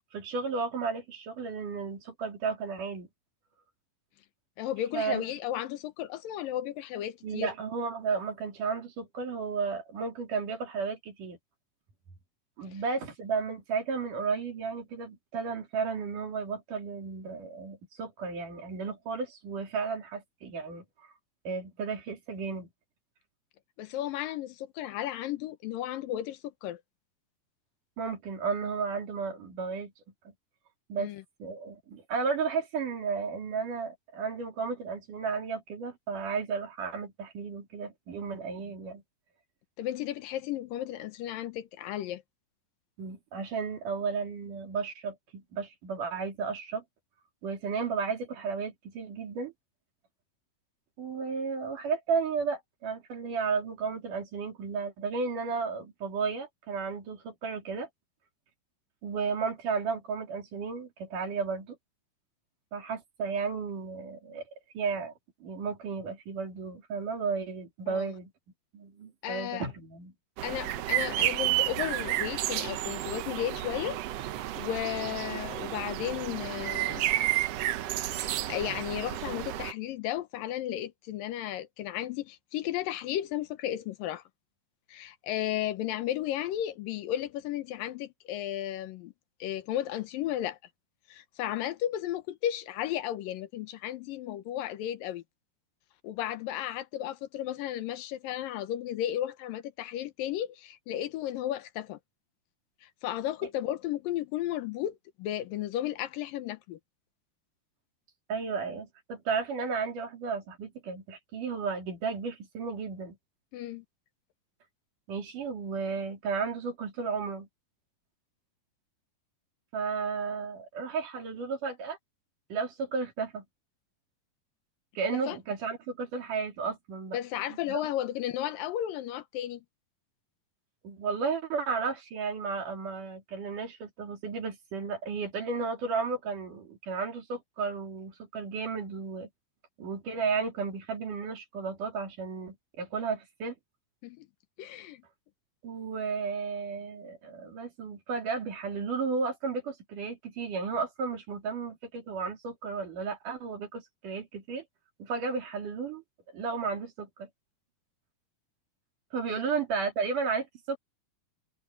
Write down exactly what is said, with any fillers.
في الشغل وأغمى عليه في الشغل لأن السكر بتاعه كان عالي. هو بياكل ف حلويات او عنده سكر اصلا ولا هو بياكل حلويات كتير؟ لأ هو ما ما كانش عنده سكر، هو ممكن كان بياكل حلويات كتير، بس بقى من ساعتها من قريب يعني كده ابتدى فعلًا إن هو يبطّل ال السكر يعني قلّله خالص، وفعلًا حس يعني آآ ابتدى يخس جامد. بس هو معنى ان السكر عالي عنده ان هو عنده بوادر سكر. ممكن آه، إن هو عنده م بوادر سكر، امم بس أنا برضه باحس إن إن أنا عندي مقاومة الأنسولين عالية وكده، فعايزة أروح أعمل تحليل وكده في يوم من الأيام يعني. طب انت ليه بتحسي ان مقاومة الانسولين عندك عالية؟ إمم، عشان أولًا باشرب ك باش بابقى عايزة أشرب، وثانيًا بابقى عايزة آكل حلويات كتير جدًا. و وحاجات تانية بقى، عارفة اللي هي أعراض مقاومة الأنسولين كلّها، ده غير إن أنا بابايا كان عنده سُكّر وكده، ومامتي عندها مقاومة أنسولين كانت عالية برضه، فحاسة يعني إن فيها ممكن يبقى في برضه فاهمة بوارد اه بوارد بوادر آه، كده. انا انا انا كنت اوفر ويت، كنت كنت وزني زايد شويه و... وبعدين آه، يعني رحت عملت التحليل ده وفعلا لقيت ان انا كان عندي في كده تحليل بس انا مش فاكره اسمه صراحه. آه بنعمله يعني بيقول لك مثلا انت عندك آه آه قوامة انسولين ولا لا. فعملته بس ما كنتش عاليه قوي، يعني ما كانش عندي الموضوع زايد قوي. وبعد بقى قعدت بقى فتره مثلا ماشيه فعلا على نظام غذائي، ورحت عملت التحليل تاني لقيته ان هو اختفى. فاعتقد ده برضه ممكن يكون مربوط ب- بنظام الاكل اللي احنا بناكله. أيوه، أيوه صح. طب تعرفي إن أنا عندي واحدة صاحبتي كانت بتحكي لي هو جدها كبير في السن جدًا، مم. ماشي، وكان عنده سُكّر طول عمره، فراحوا يحللوا له فجأة لقوا السُكّر اختفى. كأنه اختفى. ما كانش عنده سُكّر طول حياته أصلًا بقى. بس عارفه اللي هو هو ده كان النوع الاول ولا النوع التاني؟ والله ما أعرفش يعني ما ما اتكلمناش في التفاصيل دي، بس لأ هي بتقول لي إن هو طول عمره كان كان عنده سُكّر وسُكّر جامد و وكده يعني، وكان بيخبّي مننا الشوكولاتات عشان ياكلها في السر، و بس وفجأة بيحللوا له هو أصلًا بياكل سكريات كتير، يعني هو أصلًا مش مهتم بفكرة هو عنده سُكّر والّا لأ، هو بياكل سكريات كتير، وفجأة بيحللوا له لقوا ما عندوش سُكّر، فبيقولوا له: "أنت تقريبًا عالجت السُكّر."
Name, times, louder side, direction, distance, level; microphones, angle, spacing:
voice 1, 0.0-3.1 4.9-5.3 7.2-11.4 12.6-20.8 21.4-22.7 28.0-29.9 30.9-31.1 31.4-39.0 43.0-46.8 47.4-49.5 51.0-57.9 59.0-61.8 62.7-64.4 64.7-65.1 65.4-68.3 68.7-70.1 108.3-113.2 115.1-117.5 119.7-122.0 122.5-123.4 125.0-127.2 127.5-127.8 130.8-139.3 139.8-143.5 145.6-154.6 155.0-156.0 156.3-157.3 159.1-160.8, right 5 dB, 65° right, 4.6 m, -33 dB
voice 2, 4.6-7.5 23.8-26.8 31.0-31.2 39.8-42.2 67.9-68.1 69.2-69.7 70.4-74.0 74.6-77.2 78.1-84.2 84.9-89.1 89.4-90.6 91.1-95.2 96.0-102.0 102.8-106.8 113.5-113.8 125.1-125.4 127.1-129.6 144.0-144.3 144.6-145.0 159.3-159.5, left 12 dB, 85° left, 2.7 m, -34 dB
las ptaki szczawnica, 70.4-79.7, right 14 dB, 85° right, 1.4 m, -31 dB
omnidirectional pair, 3.9 m